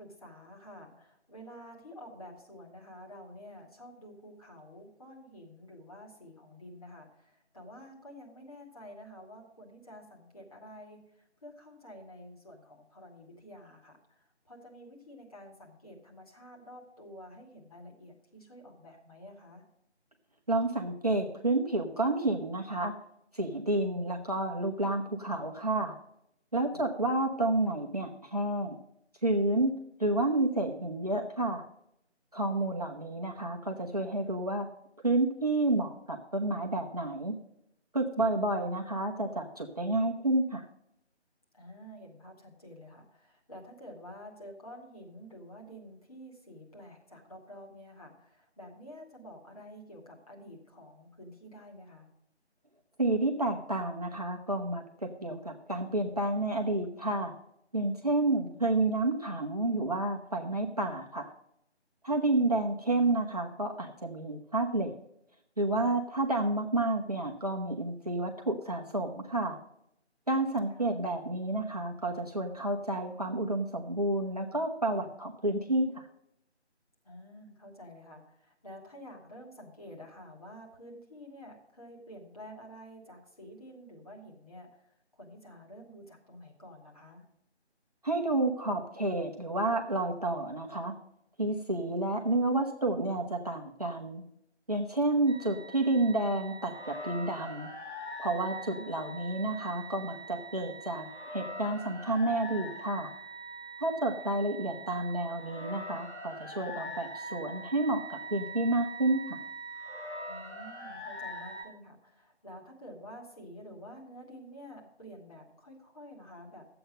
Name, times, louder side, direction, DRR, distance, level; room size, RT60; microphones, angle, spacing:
voice 1, 0.0-19.6 26.7-27.1 38.2-38.4 41.5-52.1 58.3-58.8 70.7-70.9 77.0-87.2 95.1-95.2 110.3-116.7, equal, 35° left, 0 dB, 2.5 m, -50 dB
voice 2, 20.5-22.9 23.3-25.9 26.5-28.8 29.2-29.7 30.0-31.6 32.3-34.7 35.0-37.3 37.9-40.6 53.0-54.8 55.2-57.3 57.7-61.3 62.0-64.9 65.6-69.6 70.3-75.9 88.0-90.9 91.4-94.2 94.7-97.7 98.2-103.1 103.8-109.4, right 2 dB, 35° right, 1 dB, 0.9 m, -30 dB
sound 1, 95.3-111.6, right 1 dB, 85° left, 4.9 m, -43 dB
11.0 x 7.9 x 6.3 m, 0.77 s
figure-of-eight pair, 165°, 34 cm